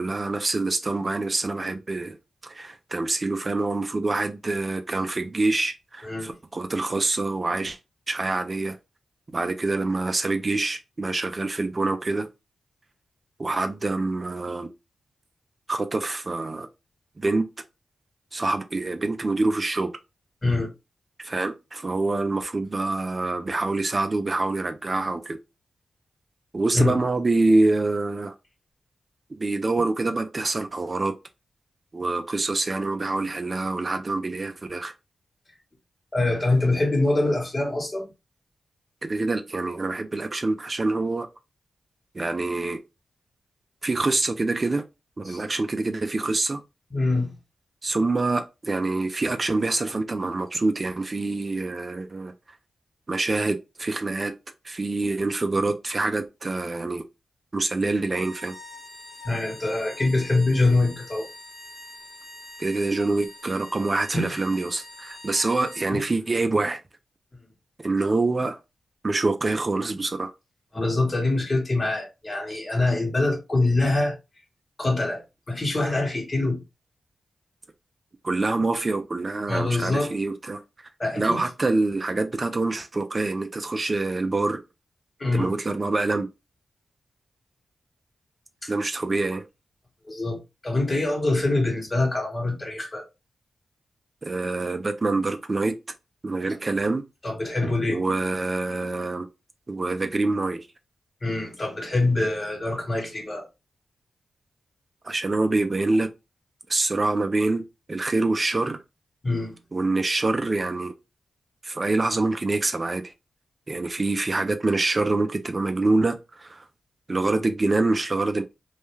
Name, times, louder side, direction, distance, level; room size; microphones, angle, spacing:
voice 1, 0.0-2.2 2.4-7.8 8.1-8.8 9.3-12.3 13.4-14.7 15.7-16.7 17.2-17.4 18.3-19.9 21.2-25.4 26.5-28.3 29.3-31.1 31.9-34.9 39.0-41.3 42.1-42.8 43.8-44.8 45.2-46.6 47.8-52.3 53.1-54.3 54.6-57.0 57.5-58.5 62.6-66.8 67.8-68.6 69.0-70.3 78.2-80.6 81.2-84.6 85.3-86.3 88.7-89.4 94.2-95.7 96.2-97.0 97.9-99.3 99.7-100.7 105.0-106.1 106.7-107.6 107.9-108.8 109.7-110.9 111.6-113.1 113.7-116.6 117.1-118.4, right 2 dB, 40° right, 0.4 m, -25 dB
voice 2, 6.0-6.4 20.4-20.7 26.7-27.0 36.1-38.1 45.3-45.4 46.9-47.4 59.2-61.3 64.1-64.4 65.9-66.0 70.7-74.2 74.8-76.6 79.5-80.2 81.0-81.4 85.2-85.5 88.6-88.7 90.1-93.0 97.2-98.0 101.2-103.4 109.2-109.6, left 2 dB, 40° left, 1.1 m, -24 dB
sound 1, 58.0-65.9, left 1 dB, 80° left, 1.0 m, -44 dB
2.3 x 2.1 x 3.0 m
cardioid pair, 60°, 0 cm